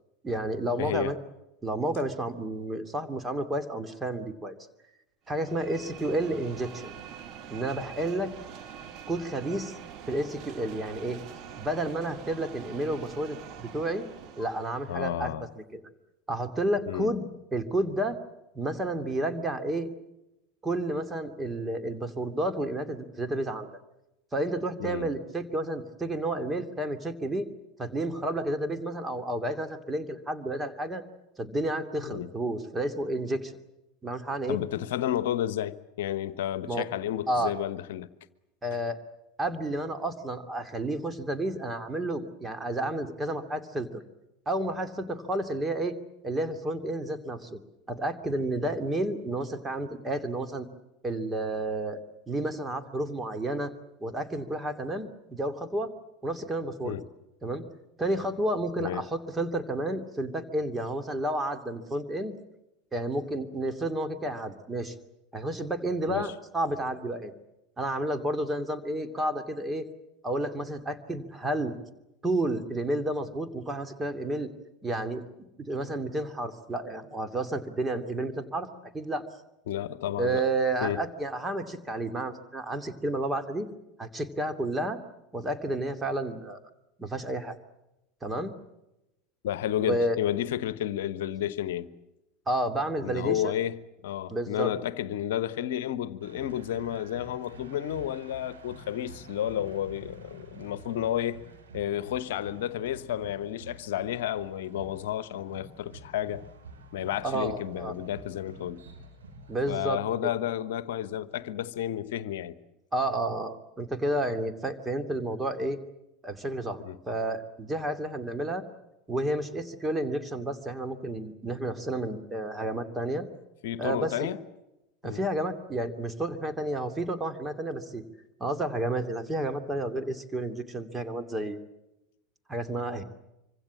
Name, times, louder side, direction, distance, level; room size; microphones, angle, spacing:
voice 1, 0.2-1.2 1.6-4.5 5.3-6.9 7.5-8.3 9.1-9.8 10.1-11.2 11.6-14.1 14.4-15.8 16.3-18.2 18.5-19.9 20.6-23.8 24.3-27.5 27.8-31.0 31.4-33.5 34.0-34.6 36.7-36.9 37.3-37.5 38.6-39.0 39.4-44.0 44.5-46.0 46.2-47.6 47.9-50.7 51.0-52.0 52.3-53.7 54.0-55.9 56.2-57.0 57.4-57.7 58.0-62.3 62.9-64.9 65.3-67.3 67.8-69.9 70.2-71.7 72.2-74.5 74.8-75.2 75.6-78.7 78.9-79.2 80.2-83.7 84.0-85.0 85.3-86.6 87.0-87.6 88.2-88.5 89.8-90.2 92.5-93.6 94.3-94.7 107.2-107.9 109.5-110.3 112.9-115.8 116.2-118.6 119.1-123.3 123.8-124.3 125.0-128.0 128.4-131.6 132.5-133.0, right 1 dB, 15° right, 2.7 m, -31 dB
voice 2, 0.8-1.1 14.9-15.5 16.9-17.1 24.8-25.1 32.0-32.3 34.5-38.1 38.7-38.8 56.8-57.0 58.8-59.0 66.1-66.3 79.7-80.4 80.8-81.0 89.4-91.9 93.0-101.4 101.7-106.4 106.9-108.8 109.7-112.6 116.8-117.0 123.6-124.4 125.0-125.2, left 11 dB, 60° left, 1.1 m, -31 dB
sound 1, 5.3-15.1, right 8 dB, 40° right, 2.1 m, -45 dB
sound 2, 96.2-109.8, right 3 dB, 70° right, 5.0 m, -49 dB
25.5 x 25.5 x 7.5 m
figure-of-eight pair, 80°, 0 cm